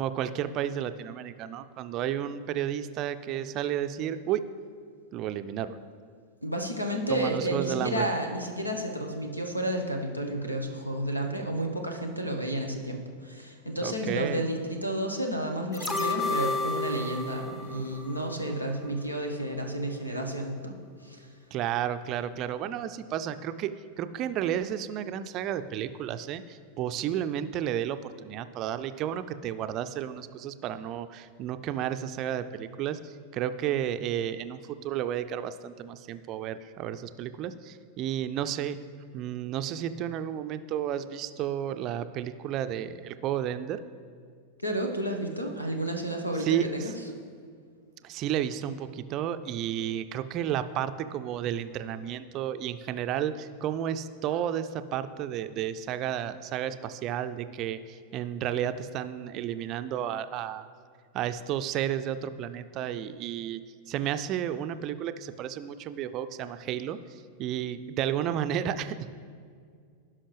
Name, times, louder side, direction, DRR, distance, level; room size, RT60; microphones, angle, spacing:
voice 1, 0.0-4.4 5.1-5.8 7.1-8.1 13.8-14.4 21.5-23.7 24.0-38.8 39.1-43.8 46.4-46.9 48.0-60.7 61.1-63.6 63.9-69.0, right 10 dB, 35° right, 11 dB, 0.4 m, -32 dB
voice 2, 6.4-20.8 21.0-21.3 44.6-46.9, right 1 dB, 85° left, 3 dB, 1.0 m, -31 dB
sound 1, 15.7-18.9 19.2-19.3, left 3 dB, 20° left, 0.9 m, -32 dB
16.5 x 5.6 x 3.3 m, 2.1 s
figure-of-eight pair, 90°, 0 cm